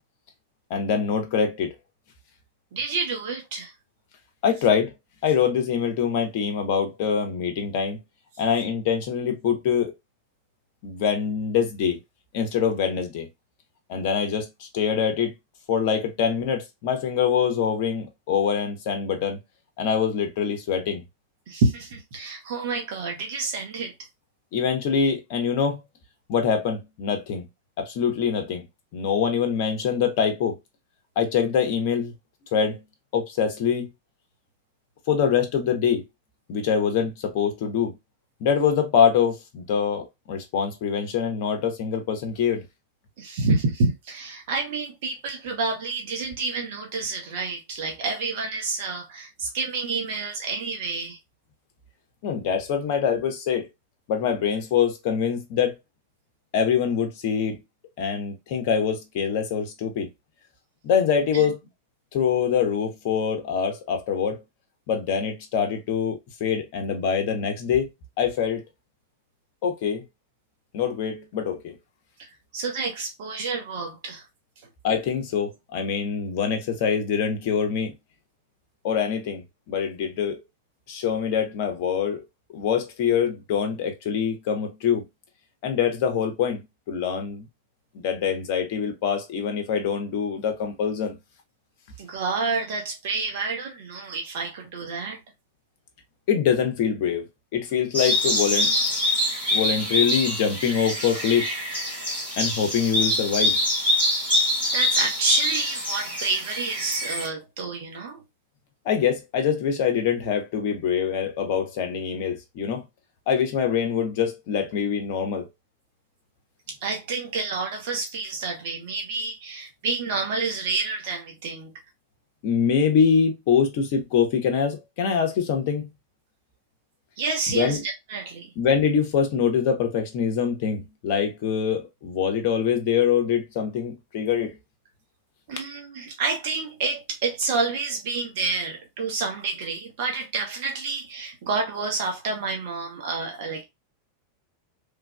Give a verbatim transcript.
and then not corrected. Did you do it? I tried. I wrote this email to my team about uh, meeting time, and I intentionally put uh, Wednesday instead of Wednesday. And then I just stared at it for like ten minutes. My finger was hovering over and send button, and I was literally sweating. Oh my god, did you send it? Eventually, and you know what happened? Nothing. Absolutely nothing. No one even mentioned the typo. I checked the email thread obsessively for the rest of the day, which I wasn't supposed to do. That was the part of the response prevention, and not a single person cared. I mean, people probably didn't even notice it, right? Like everyone is uh, skimming emails anyway. No, that's what my typist said. But my brains was convinced that everyone would see it and think I was careless or stupid. The anxiety was through the roof for hours afterward, but then it started to fade, and by the next day, I felt okay. Not great, but okay. So the exposure worked. I think so. I mean, one exercise didn't cure me or anything, but it did uh, show me that my wor- worst fear don't actually come true. And that's the whole point, to learn that the anxiety will pass even if I don't do the compulsion. God, that's brave. I don't know if I could do that. It doesn't feel brave. It feels like volun- voluntarily jumping off a cliff and hoping you will survive. That's actually what bravery is, uh, though, you know? I guess I just wish I didn't have to be brave a- about sending emails, you know? I wish my brain would just let me be normal. I think a lot of us feels that way. Maybe being normal is rarer than we think. Maybe pause to sip coffee. Can I ask, can I ask you something? Yes, yes, When definitely. when did you first notice the perfectionism thing? Like, uh, was it always there or did something trigger it? Mm, I think it it's always been there to some degree, but it definitely got worse after my mom uh, like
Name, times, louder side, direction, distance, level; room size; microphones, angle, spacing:
voice 1, 0.7-1.7 4.4-4.9 5.2-8.0 8.4-9.9 10.8-12.0 12.3-13.3 13.9-15.3 15.7-19.4 19.8-21.0 24.5-25.8 26.3-27.5 27.8-28.6 28.9-30.6 31.2-32.1 32.5-32.8 33.1-33.9 35.1-36.0 36.5-38.0 38.4-42.6 52.2-53.7 54.1-55.7 56.5-57.6 58.0-60.1 60.8-61.6 62.1-64.4 64.9-67.9 68.2-68.6 69.6-70.0 70.7-71.7 74.8-77.9 78.8-80.4 80.9-82.2 82.5-85.1 85.6-86.6 86.9-87.5 87.9-91.2 96.3-97.3 97.5-98.7 99.5-101.5 102.4-103.6 108.8-112.8 113.3-115.5 122.4-125.9 127.5-127.8 128.6-134.6, left 7 dB, 50° left, 0.8 m, -24 dB
voice 2, 2.7-3.7 21.5-23.9 43.2-51.2 61.3-61.5 72.2-74.2 92.0-95.2 104.7-108.2 116.8-121.7 127.2-128.5 135.5-143.6, right 4 dB, 50° right, 0.9 m, -29 dB
sound 1, 97.9-107.3, left 1 dB, 75° right, 1.9 m, -25 dB
3.3 x 2.3 x 2.2 m
figure-of-eight pair, 90°, 0 cm